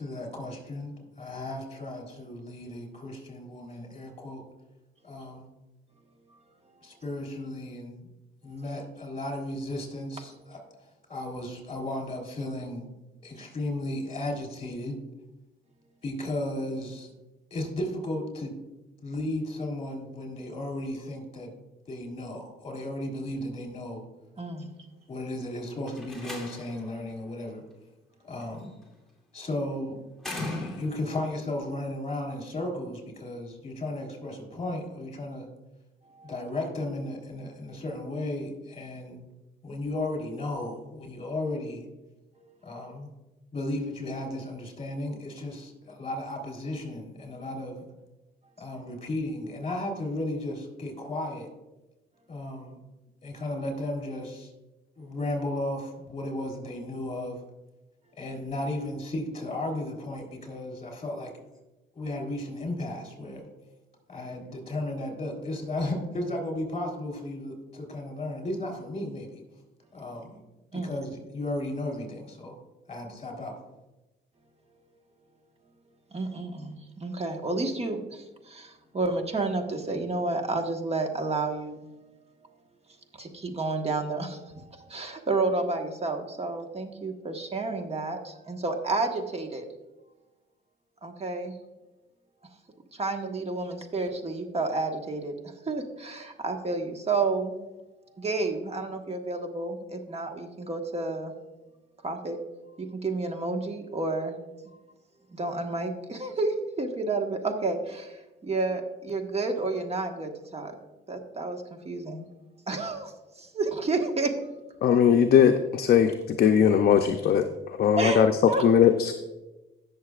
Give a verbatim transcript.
to that question. I have tried to lead a Christian woman, air quote, um, spiritually, and met a lot of resistance. I, I was, I wound up feeling extremely agitated because it's difficult to lead someone when they already think that they know, or they already believe that they know mm. what it is that they're supposed to be doing, saying, learning, or whatever. Um, so you can find yourself running around in circles because you're trying to express a point, or you're trying to direct them in a, in a, in a certain way, and when you already know, when you already um, believe that you have this understanding, it's just a lot of opposition and a lot of um, repeating. And I have to really just get quiet um, and kind of let them just ramble off what it was that they knew of, and not even seek to argue the point, because I felt like we had reached an impasse where I had determined that, look, this is not, this is not going to be possible for you to, to kind of learn, at least not for me, maybe, um, because mm-hmm. you already know everything, so I had to tap out. Mm-mm. Okay, well, at least you were mature enough to say, you know what, I'll just let, allow you to keep going down the the road all by yourself. So thank you for sharing that. And so agitated, okay? Trying to lead a woman spiritually, you felt agitated. I feel you. So Gabe, I don't know if you're available. If not, you can go to Prophet. You can give me an emoji or don't unmic if you're not available. Okay, you're, you're good or you're not good to talk. That, that was confusing. Okay. I mean, you did say to give you an emoji, but um, I got a couple minutes.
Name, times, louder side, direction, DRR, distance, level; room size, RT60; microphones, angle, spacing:
voice 1, 0.0-4.4 5.0-5.5 6.8-8.1 8.4-10.6 11.1-12.8 13.2-15.0 16.0-17.1 17.5-18.5 19.0-21.5 21.9-24.1 25.1-27.6 28.2-28.7 29.3-30.0 30.4-35.5 36.2-39.3 39.6-41.9 42.6-43.1 43.5-47.8 48.6-51.5 52.3-52.8 53.2-54.5 55.0-57.4 58.2-61.3 62.0-63.5 64.1-69.4 69.9-70.4 70.7-72.6 72.9-73.6, left 1 dB, 30° left, 2 dB, 3.6 m, -34 dB
voice 2, 24.4-24.7 36.1-36.3 70.7-70.9 76.1-81.9 83.1-89.7 91.0-91.6 92.9-95.3 95.6-97.5 98.2-101.3 102.0-102.4 102.8-104.4 105.3-110.7 111.1-112.3 112.7-114.3 118.0-118.7, right 3 dB, 30° right, 4 dB, 1.4 m, -31 dB
Slam, 25.9-26.9 28.4-28.8 30.2-31.2, left 2 dB, ahead, 2.4 m, -37 dB
voice 3, 114.8-118.3 118.6-119.1, left 8 dB, 55° left, 6 dB, 0.5 m, -20 dB
17.5 x 6.6 x 2.4 m, 1.1 s
cardioid pair, 90°, 20 cm